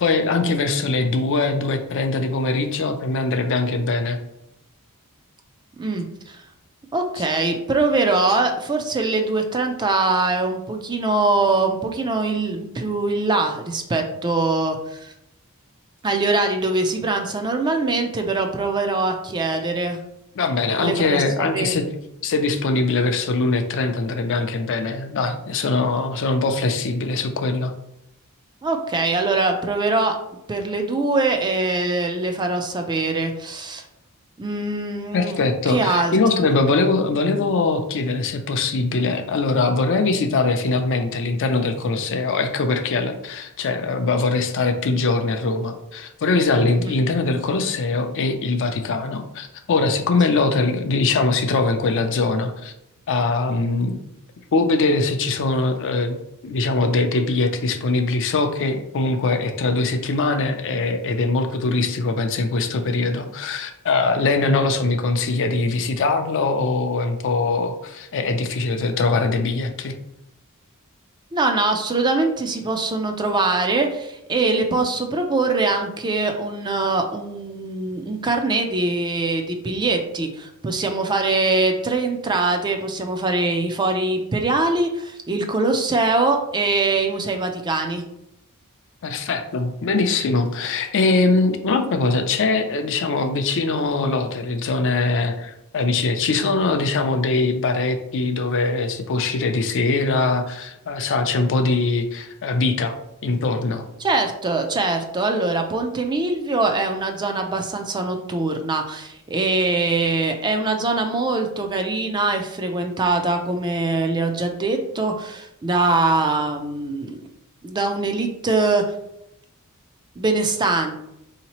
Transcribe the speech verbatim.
Poi anche verso le due, due e trenta di pomeriggio per me andrebbe anche bene. Mm. Ok, proverò. Forse le due e trenta è un pochino, un pochino il- più in là rispetto agli orari dove si pranza normalmente, però proverò a chiedere Va bene, alle anche, anche persone. se, se è disponibile verso l'una e trenta andrebbe anche bene. Dai, sono, sono un po' flessibile su quello. Ok, allora proverò per le due e le farò sapere. Mm, che Perfetto. Inoltre, beh, altro? volevo, volevo chiedere se è possibile. Allora, vorrei visitare finalmente l'interno del Colosseo, ecco perché cioè, beh, vorrei stare più giorni a Roma. Vorrei visitare l'in- Mhm. l'interno del Colosseo e il Vaticano. Ora, siccome l'hotel, diciamo, si trova in quella zona, ehm, può vedere se ci sono, eh, diciamo, dei, dei biglietti disponibili. So che comunque è tra due settimane e- ed è molto turistico, penso, in questo periodo. Eh, lei non lo so, mi consiglia di visitarlo o è un po' è, è difficile trovare dei biglietti? No, no, assolutamente si possono trovare e le posso proporre anche un, uh, un, un carnet di, di biglietti. Possiamo fare tre entrate, possiamo fare i Fori Imperiali, il Colosseo e i Musei Vaticani. Perfetto, benissimo. Ehm, un'altra cosa, c'è, eh, diciamo, vicino l'hotel, zone eh, vicine, ci sono, diciamo, dei baretti dove si può uscire di sera, eh, sa, c'è un po' di eh, vita intorno. Certo, certo. Allora, Ponte Milvio è una zona abbastanza notturna e è una zona molto carina e frequentata, come le ho già detto, da, da un'elite benestante.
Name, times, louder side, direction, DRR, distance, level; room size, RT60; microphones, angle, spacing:
voice 1, 0.0-4.2 7.2-7.3 20.4-21.9 22.2-27.7 35.1-52.7 53.1-54.0 54.5-56.2 56.4-69.9 89.0-102.9 103.2-103.8, left 3 dB, 60° left, 7 dB, 0.4 m, -22 dB
voice 2, 5.8-6.4 6.9-15.1 16.0-20.0 20.8-21.7 28.6-30.1 30.5-33.8 34.4-35.4 35.7-36.5 46.7-47.0 71.3-88.0 104.0-117.3 117.6-118.8 120.2-121.0, right 3 dB, 20° right, 4 dB, 0.4 m, -22 dB
3.9 x 2.8 x 2.9 m, 0.82 s
head